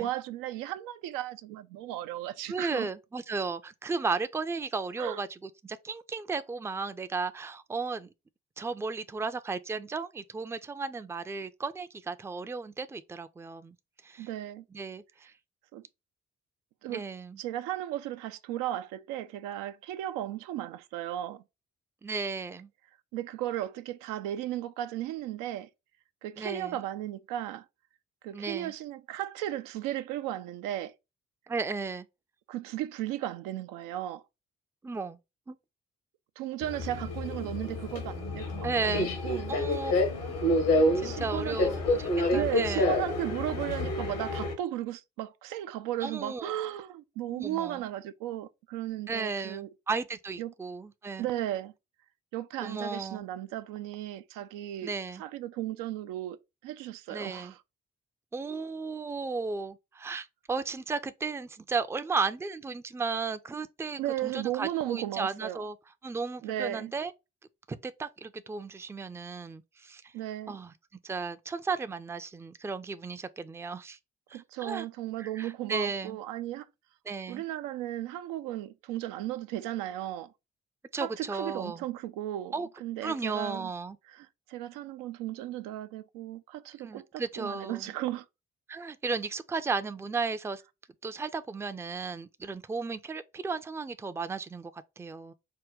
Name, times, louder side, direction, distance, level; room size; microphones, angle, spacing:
voice 1, 0.0-2.9 5.0-5.2 14.2-14.6 15.7-15.8 16.8-17.0 17.4-21.4 23.1-25.7 26.2-27.6 28.2-30.9 32.5-34.2 36.4-38.9 39.2-39.6 41.0-41.6 42.3-49.7 50.4-50.5 51.2-51.7 52.3-54.9 55.2-56.4 56.6-57.6 64.0-65.6 66.4-66.9 70.1-70.6 74.3-76.7 77.3-80.3 81.0-83.7 84.1-88.3, right 13 dB, 70° right, 0.5 m, -35 dB
voice 2, 2.5-8.1 8.6-13.8 14.0-14.3 14.7-15.3 16.9-17.4 22.0-22.7 26.4-26.8 28.3-28.7 31.5-32.1 34.8-35.2 35.5-35.6 38.6-39.1 39.5-39.9 40.2-40.3 40.9-42.9 46.0-46.5 47.3-47.8 49.1-51.3 52.6-53.3 54.8-55.2 57.1-57.5 58.3-65.8 66.0-67.1 67.7-70.1 70.5-70.7 71.0-74.0 74.3-74.9 75.2-76.2 77.1-77.4 80.9-81.8 82.5-82.7 83.0-84.0 86.8-87.9 88.7-90.6 91.0-95.3, right 4 dB, 10° right, 0.4 m, -35 dB
Subway metro underground, 36.6-44.5, left 1 dB, 75° left, 1.1 m, -28 dB
4.7 x 2.2 x 3.7 m
hypercardioid pair, 45°, 33 cm